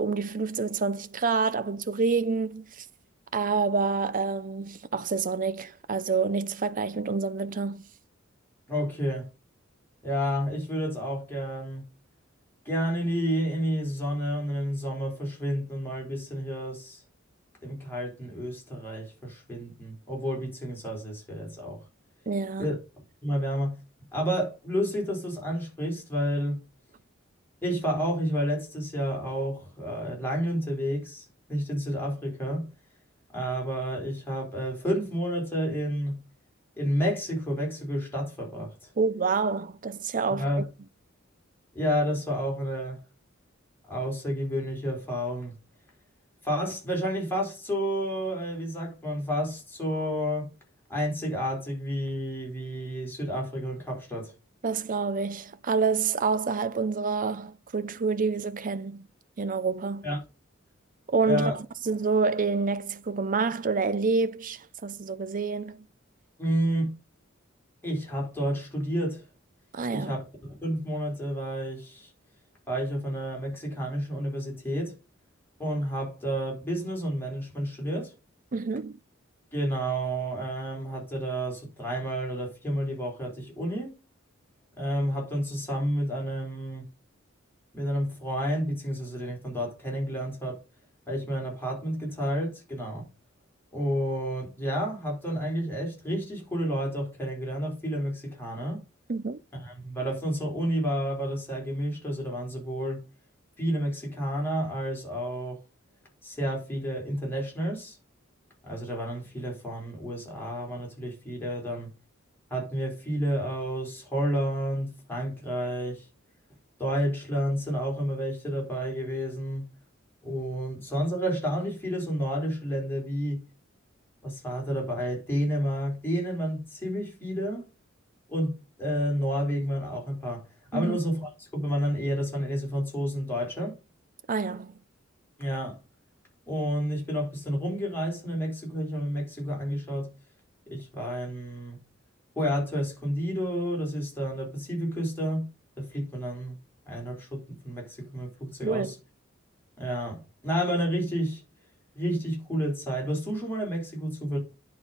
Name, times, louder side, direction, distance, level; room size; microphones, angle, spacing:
voice 1, 0.0-2.9 3.3-7.8 22.3-22.7 39.0-40.5 54.6-59.1 59.4-60.1 61.1-65.8 69.7-70.2 78.5-79.0 99.1-99.4 130.7-131.0 134.3-134.8 148.6-148.9, right 4 dB, 45° right, 0.6 m, -28 dB
voice 2, 8.7-9.3 10.0-11.9 12.6-17.0 17.6-21.8 22.6-22.7 23.2-23.8 24.1-26.6 27.6-32.7 33.3-36.2 36.8-38.9 40.3-40.6 41.7-43.0 43.9-45.5 46.4-50.5 50.9-54.3 60.0-60.2 61.3-61.6 66.4-67.0 67.8-69.2 69.9-72.1 72.7-74.9 75.6-78.1 79.5-84.0 84.8-86.9 87.7-90.6 91.1-93.1 93.7-98.8 99.5-103.0 103.6-105.6 106.2-108.0 108.6-111.9 112.5-116.1 116.8-119.7 120.2-123.4 124.2-127.7 128.3-130.4 130.7-133.8 135.4-135.8 136.5-140.1 140.7-141.8 142.4-145.5 145.8-146.6 146.8-148.9 149.8-151.4 151.9-154.4, equal, 10° left, 4.4 m, -30 dB
10.0 x 4.4 x 5.3 m
head